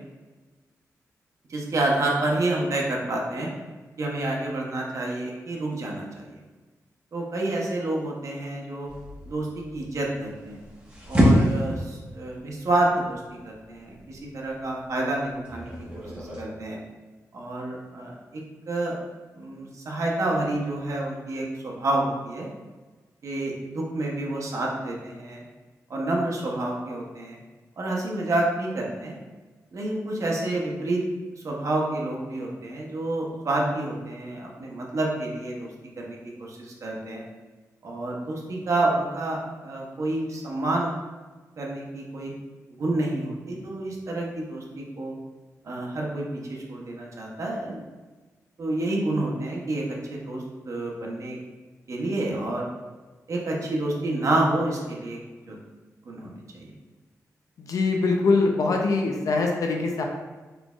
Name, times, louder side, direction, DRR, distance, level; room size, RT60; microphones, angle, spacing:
voice 1, 1.5-3.5 4.0-6.4 7.1-8.9 9.3-10.6 11.1-16.8 17.3-18.4 18.7-19.0 19.3-22.5 23.2-25.4 25.9-27.4 27.8-29.1 29.7-31.0 31.4-35.7 36.0-37.2 37.8-40.9 41.6-42.3 42.8-45.1 45.6-47.8 48.6-51.4 51.9-52.7 53.3-55.2 55.5-55.6 56.0-56.7, right 2 dB, 55° right, -2 dB, 0.8 m, -29 dB
sound 1, 8.9-16.4, equal, 20° right, 0.9 m, -28 dB
voice 2, 57.6-60.0, left 3 dB, 70° left, 1 dB, 0.4 m, -23 dB
4.0 x 3.3 x 2.4 m, 1.3 s
wide cardioid pair, 100°, 6 cm